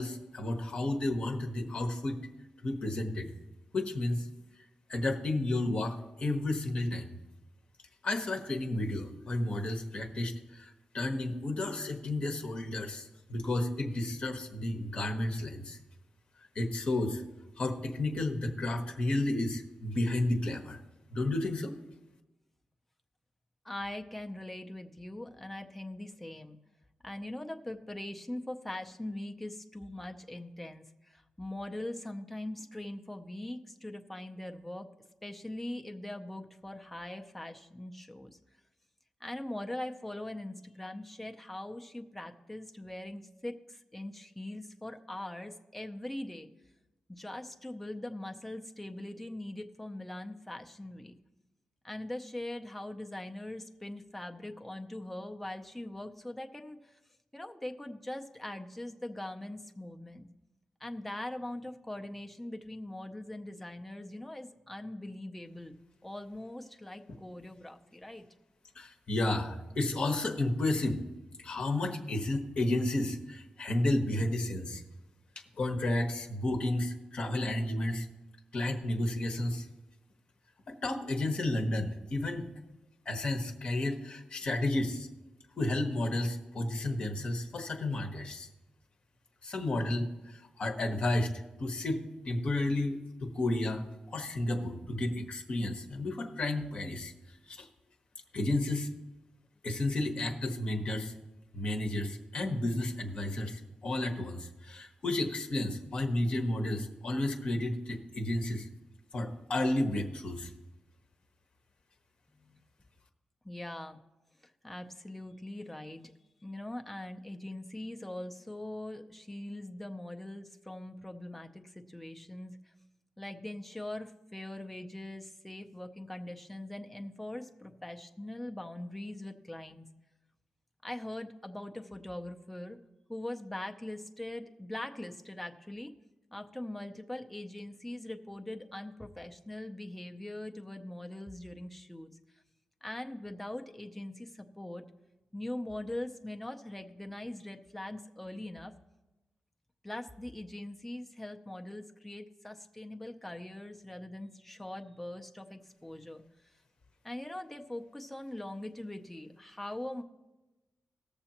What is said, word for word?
about how they want the outfit to be presented, which means adapting your walk every single time. I saw a training video where models practiced turning without shifting their shoulders because it disturbs the garment's lines. It shows how technical the craft really is behind the glamour. Don't you think so? I can relate with you, and I think the same. And you know, the preparation for Fashion Week is too much intense. Models sometimes train for weeks to refine their work, especially if they are booked for high fashion shows. And a model I follow on Instagram shared how she practiced wearing six inch heels for hours every day just to build the muscle stability needed for Milan Fashion Week. Another shared how designers pinned fabric onto her while she worked so they can, you know, they could just adjust the garment's movement. And that amount of coordination between models and designers, you know, is unbelievable, almost like choreography, right? Yeah, it's also impressive how much agen- agencies handle behind the scenes. Contracts, bookings, travel arrangements, client negotiations. A top agency in London even assigns career strategists who help models position themselves for certain markets. Some models are advised to shift temporarily to Korea or Singapore to gain experience before trying Paris. Agencies essentially act as mentors, managers, and business advisors all at once, which explains why major models always credit the agencies for early breakthroughs. Yeah, absolutely right. You know, and agencies also shields the models from problematic situations. Like they ensure fair wages, safe working conditions, and enforce professional boundaries with clients. I heard about a photographer who was backlisted, blacklisted actually, after multiple agencies reported unprofessional behavior toward models during shoots. And without agency support, new models may not recognize red flags early enough. Plus, the agencies help models create sustainable careers rather than short bursts of exposure. And you know, they focus on longevity, how a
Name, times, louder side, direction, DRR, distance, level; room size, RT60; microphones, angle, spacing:
voice 1, 0.0-2.2 2.6-3.3 3.7-4.2 4.9-7.2 8.0-15.8 16.5-17.2 17.6-20.8 21.1-21.8 68.7-71.0 71.4-74.8 75.6-78.1 78.5-79.6 80.7-82.5 83.1-85.1 85.6-88.5 89.4-91.3 91.6-97.1 97.5-97.7 98.3-98.9 99.6-101.1 101.5-108.7 109.1-110.5, left 1 dB, 45° left, 5 dB, 1.1 m, -32 dB
voice 2, 23.6-26.6 27.0-34.9 35.2-38.3 39.2-46.5 47.1-51.1 51.8-57.0 57.3-60.3 60.8-65.8 66.0-68.3 112.3-112.6 113.4-114.0 114.6-116.1 116.4-122.6 123.2-129.9 130.8-132.8 133.1-135.9 136.3-142.1 142.8-144.8 145.3-148.7 149.8-156.2 157.0-160.0, left 1 dB, 5° left, 3 dB, 0.6 m, -42 dB
19.0 x 6.8 x 2.9 m, 1.1 s
wide cardioid pair, 155°, 3 cm